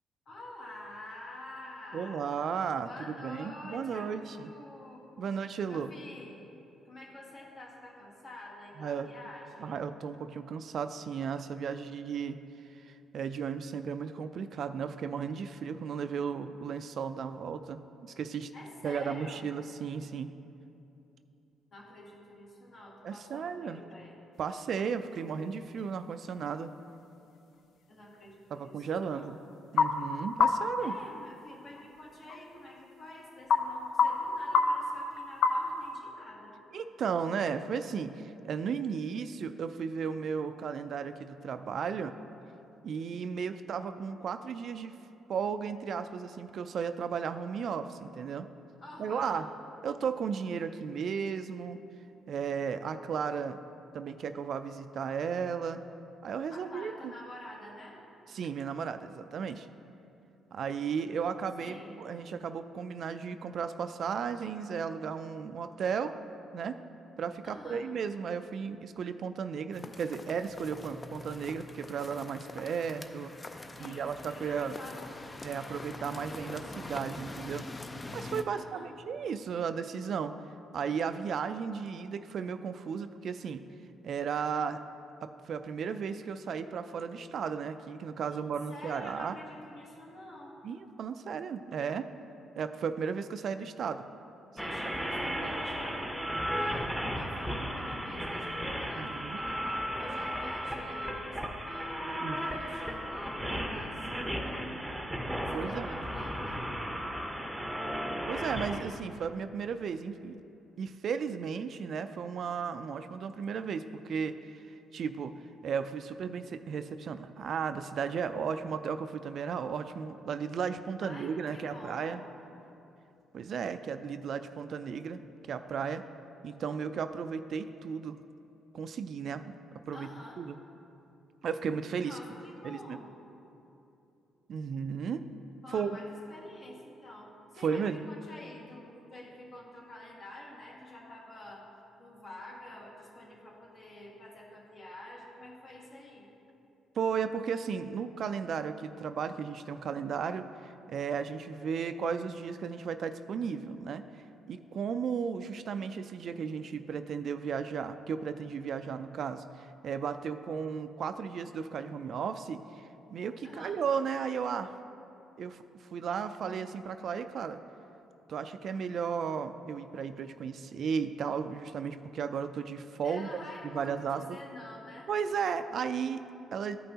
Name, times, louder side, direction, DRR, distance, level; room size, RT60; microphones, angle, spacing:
voice 1, 0.3-2.3 2.8-5.4 5.7-6.4 6.8-9.7 18.5-19.5 21.7-24.2 27.9-29.4 30.8-36.6 48.8-49.5 56.5-58.0 61.6-61.9 67.5-67.9 73.7-75.3 78.5-78.9 88.7-90.6 94.5-104.7 105.5-106.9 121.0-122.2 129.9-130.4 132.0-133.1 135.6-141.6 142.0-146.3 163.4-163.8 173.0-175.1, left 1 dB, 50° left, -3 dB, 1.8 m, -48 dB
voice 2, 1.9-4.5 5.2-5.9 8.8-9.1 9.6-12.4 12.7-18.5 18.8-20.3 23.0-23.8 24.4-26.7 28.5-29.4 29.7-31.0 36.7-42.1 42.8-45.0 45.3-48.5 49.0-49.5 49.8-51.8 52.3-53.6 53.9-55.8 56.2-57.1 58.3-59.7 60.5-66.2 66.5-66.8 67.2-73.3 73.8-74.7 75.4-77.7 78.1-80.4 80.7-83.6 84.0-84.8 85.2-89.4 90.6-92.1 92.6-94.1 99.0-99.4 102.2-102.5 105.5-106.0 108.3-110.4 110.8-122.2 123.3-125.2 125.5-126.0 126.4-128.2 128.7-129.5 129.9-130.1 130.4-130.6 131.4-132.2 132.6-133.0 134.5-135.3 135.7-136.0 137.6-138.1 147.0-164.7 165.4-165.6 165.9-167.6 168.3-173.3 173.6-174.2 175.1-176.2 176.5-176.8, right 6 dB, 60° right, 10 dB, 0.3 m, -35 dB
sound 1, 24.3-35.9, left 4 dB, 75° left, 0.5 m, -33 dB
sound 2, 69.7-78.4, left 2 dB, 25° left, 0.5 m, -44 dB
sound 3, 94.6-108.8, equal, ahead, 0.8 m, -35 dB
13.5 x 5.4 x 2.9 m, 2.8 s
cardioid pair, 90°, 0 cm